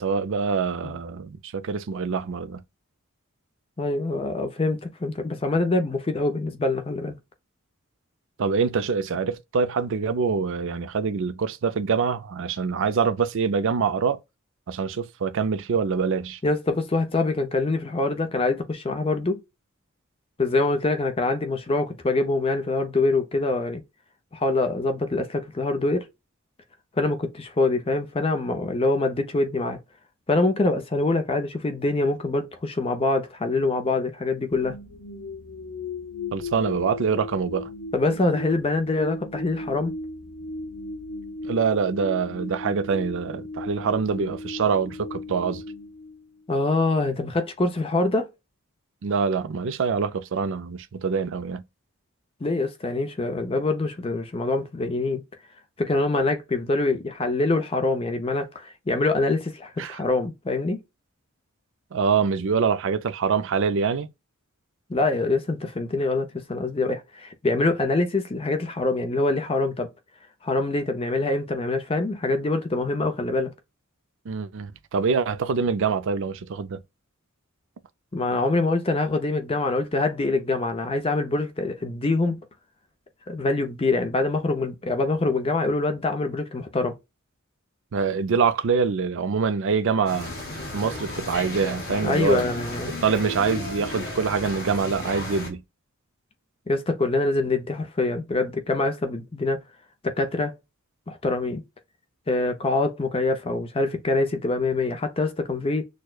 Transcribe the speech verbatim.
سواء بقى مش فاكر اسمه ايه الاحمر ده. ايوه فهمتك فهمتك، بس عامة ده مفيد قوي بالنسبة لنا، خلي بالك. طب انت ش- عرفت طيب حد جابه يعني خد الكورس ده في الجامعة؟ عشان عايز اعرف بس ايه، بجمع اراء عشان اشوف اكمل فيه ولا بلاش. يا اسطى بص، واحد صاحبي كان كلمني في الحوار ده، كان عايز اخش معاه برضو. بس زي ما قلت لك، انا كان عندي مشروع وكنت بجيبهم يعني في الهاردوير وكده يعني، بحاول اظبط الاسلاك في الهاردوير. فانا ما كنتش فاضي فاهم، فانا ما- اللي هو ما اديتش ودني معاه. فانا ممكن ابقى اساله لك عادي، اشوف الدنيا، ممكن برضه تخشوا مع بعض تحللوا مع بعض الحاجات دي كلها. خلصانه، ببعت لي ايه رقمه بقى. طب بس هو تحليل البيانات ده ليه علاقه بتحليل الحرام؟ لا لا، ده ده حاجة تانية. ده تحليل الحرام ده بيبقى في الشرع والفقه بتوع الازهر. اه انت ما خدتش كورس في الحوار ده؟ لا لا، ماليش اي علاقة بصراحة، انا مش متدين قوي يعني. ليه يا اسطى؟ يعني مش ده برضه مش مت- مش موضوع متدينين. فكرة ان هم هناك بيفضلوا يحللوا الحرام، يعني بمعنى يعملوا اناليسيس لحاجات الحرام، فاهمني؟ اه، مش بيقولوا على الحاجات الحرام حلال يعني؟ لا يا يا اسطى انت فهمتني غلط يا اسطى، انا قصدي بقى بيعملوا اناليسيس للحاجات الحرام، يعني اللي هو ليه حرام، طب حرام ليه، طب نعملها امتى، ما نعملهاش، فاهم؟ الحاجات دي برضه تبقى مهمه قوي، خلي بالك. امم طب ايه هتاخد ايه من الجامعة طيب لو مش هتاخد ده؟ ما انا عمري ما قلت انا هاخد ايه من الجامعه، انا قلت هدي ايه للجامعه، انا عايز اعمل بروجكت اديهم فاليو كبير، يعني بعد ما اخرج من يعني بعد ما اخرج من الجامعه يقولوا الواد ده عمل بروجكت محترم. ما دي العقلية اللي عموما اي جامعة في مصر بتبقى عايزاها، فاهم؟ اللي ايوه هو يعني. الطالب مش عايز ياخد كل حاجة من الجامعة، لا عايز يدي. يا اسطى كلنا لازم ندي حرفيا بجد، الجامعه يا اسطى بتدينا دكاتره محترمين، آه، قاعات مكيفه ومش عارف، الكراسي بتبقى مية مية، حتى يا اسطى كان في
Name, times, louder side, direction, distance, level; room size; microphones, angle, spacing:
voice 1, 0.0-2.6 8.4-14.2 14.7-16.4 36.3-37.7 41.4-45.6 49.0-51.6 59.8-60.0 61.9-64.1 74.3-76.8 87.9-90.3 90.7-92.4 93.0-95.6, right 5 dB, 60° right, 0.4 m, -25 dB
voice 2, 3.8-7.2 16.4-19.4 20.4-23.8 24.3-26.1 27.0-29.8 30.3-34.8 37.9-39.9 46.5-48.3 52.4-55.2 55.8-60.8 64.9-69.9 70.4-73.5 78.1-82.4 83.3-87.0 92.0-92.9 96.7-99.6 100.0-100.5 101.1-101.6 102.3-105.8, left 2 dB, 25° left, 0.5 m, -25 dB
sound 1, 34.5-46.7, left 2 dB, 85° left, 0.7 m, -37 dB
sound 2, 90.0-95.5, left 1 dB, 45° left, 1.9 m, -34 dB
6.3 x 2.2 x 2.3 m
head